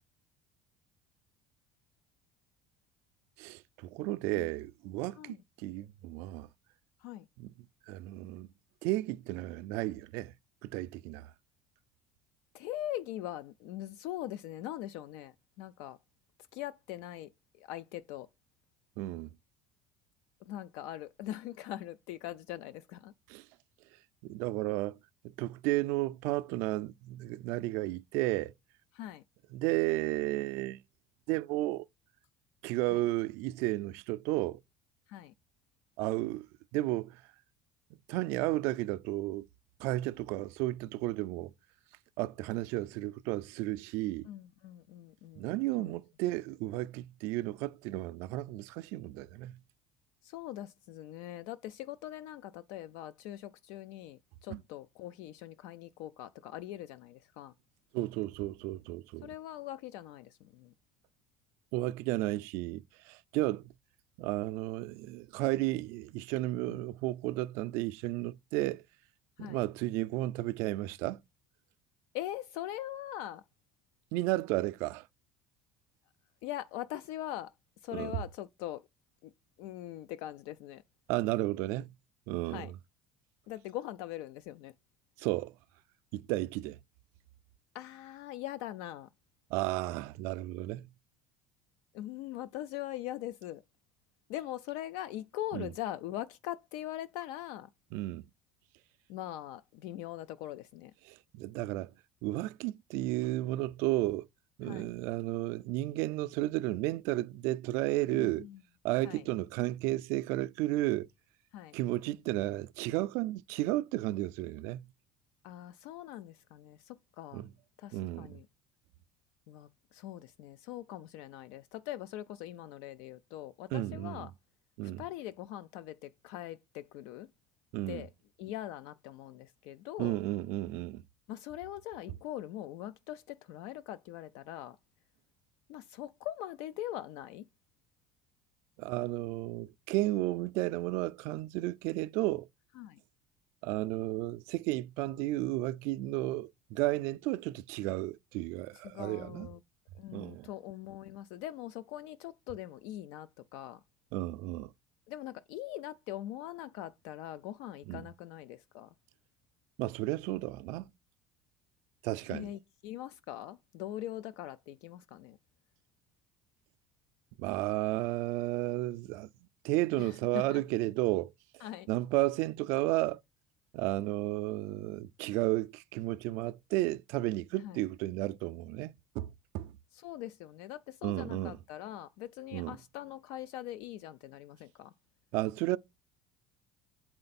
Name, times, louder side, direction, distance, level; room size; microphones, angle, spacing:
voice 1, 3.4-6.5 7.4-8.5 8.8-10.3 10.6-11.3 19.0-19.3 23.3-23.4 24.2-25.0 25.4-28.5 29.5-30.8 31.3-31.8 32.6-34.6 36.0-36.5 36.7-37.2 38.1-39.5 39.8-41.5 42.2-44.3 45.4-49.6 54.5-54.6 57.9-59.3 61.7-63.7 64.2-68.8 69.4-71.2 74.1-75.1 77.9-78.2 81.1-81.9 82.3-82.7 85.2-85.5 86.1-86.8 89.5-90.9 95.5-95.7 97.9-98.3 101.0-101.9 102.2-104.3 104.6-108.5 108.8-111.1 111.7-114.9 117.3-117.5 117.9-118.4 123.7-124.3 124.8-125.0 127.7-128.1 130.0-131.0 138.8-142.5 143.6-149.5 150.1-150.5 154.1-154.7 157.9-158.1 159.8-160.9 162.0-162.5 167.4-169.3 169.6-171.3 171.9-173.2 173.7-179.3 179.5-179.8 181.0-181.6 182.5-182.8 185.3-185.8, right 18 dB, 70° right, 0.3 m, -33 dB
voice 2, 12.5-16.0 16.5-17.3 17.6-18.3 20.5-23.1 28.9-29.2 32.9-33.0 35.1-35.3 44.2-45.5 45.8-46.0 50.2-57.5 59.2-60.7 66.7-66.8 69.4-69.6 72.1-73.4 76.4-77.5 77.8-78.8 79.2-79.3 79.6-80.8 82.5-82.7 83.5-84.7 87.7-89.1 91.9-93.6 94.3-97.7 99.1-100.9 104.6-104.9 108.1-108.6 109.0-109.2 111.5-111.7 115.4-117.4 117.8-118.5 119.5-124.3 124.8-127.3 127.9-128.1 128.4-130.2 131.3-134.8 135.7-137.5 142.8-143.0 148.8-149.6 150.0-153.8 155.1-158.9 162.3-165.4 170.0-170.6 171.6-171.9 177.6-177.8 179.9-184.9, left 13 dB, 75° left, 0.3 m, -42 dB
7.6 x 4.3 x 4.1 m
cardioid pair, 165°, 5 cm